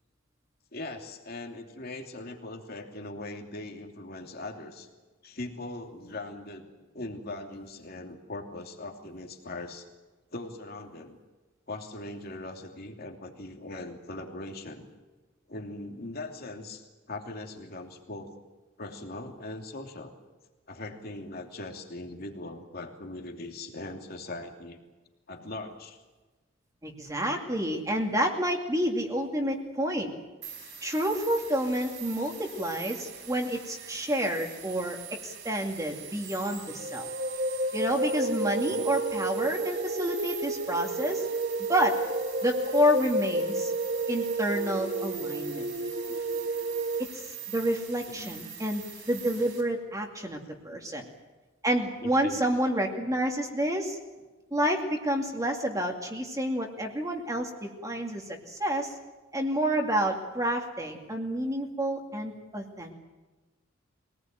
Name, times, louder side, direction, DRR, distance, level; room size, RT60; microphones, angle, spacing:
voice 1, 0.7-4.9 5.2-6.7 6.9-9.8 10.3-11.2 11.7-14.9 15.5-18.4 18.8-20.1 20.7-24.8 25.3-26.0 38.7-38.9 45.8-46.5 48.0-48.4 50.7-50.9 52.0-52.4, left 2 dB, 50° left, 3 dB, 2.8 m, -40 dB
voice 2, 26.8-30.1 30.8-35.0 35.2-37.1 37.7-41.2 41.7-42.1 42.4-43.7 44.1-45.7 47.0-48.8 49.1-51.0 51.6-54.0 54.5-59.0 59.3-62.9, equal, 15° right, 2 dB, 2.4 m, -29 dB
sound 1, 30.4-49.6, right 7 dB, 65° right, 5.2 m, -44 dB
sound 2, 36.8-47.0, right 2 dB, 50° right, 0.9 m, -31 dB
23.5 x 18.5 x 9.1 m, 1.2 s
head